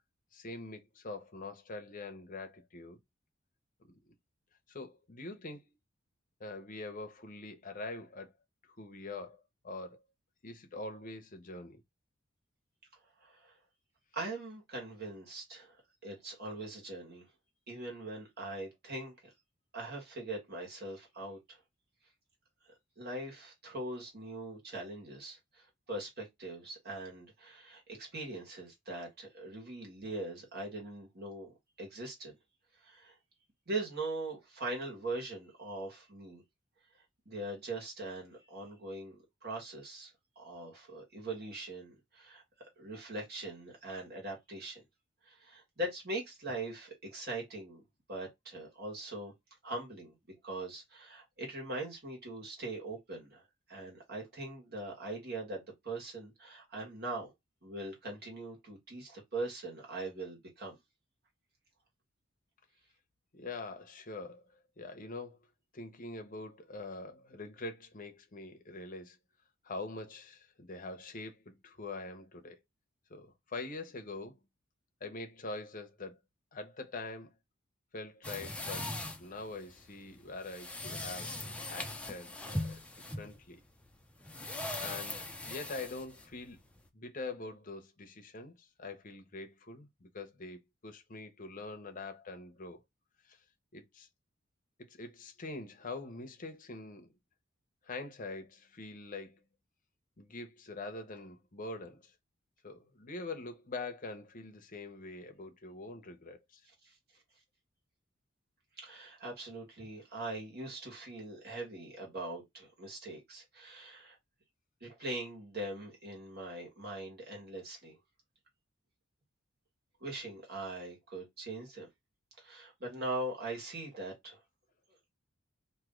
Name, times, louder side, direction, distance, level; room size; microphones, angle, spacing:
voice 1, 0.3-3.0 3.8-4.0 4.7-5.6 6.4-8.3 8.8-10.0 10.4-11.8 63.3-65.4 65.7-69.2 69.6-72.6 73.1-74.4 75.0-76.2 76.5-77.3 77.9-78.9 79.2-81.3 81.7-82.8 83.1-83.6 84.8-86.6 86.9-92.8 93.2-93.4 93.7-94.1 94.9-97.1 97.8-99.4 100.2-102.1 102.6-106.6 113.8-113.9, left 3 dB, 40° left, 0.8 m, -44 dB
voice 2, 13.2-13.6 14.1-17.3 17.7-19.3 19.7-21.6 23.0-32.3 32.8-33.2 33.7-36.4 37.2-42.4 42.8-44.8 45.2-47.8 48.1-49.3 49.6-50.1 50.4-53.4 53.7-57.3 57.6-60.8 106.8-106.9 108.8-114.2 114.8-118.0 120.0-121.9 122.4-124.4, right 2 dB, 50° right, 1.7 m, -41 dB
sound 1, 78.2-86.9, left 1 dB, 5° left, 0.5 m, -40 dB
3.0 x 2.8 x 3.7 m
head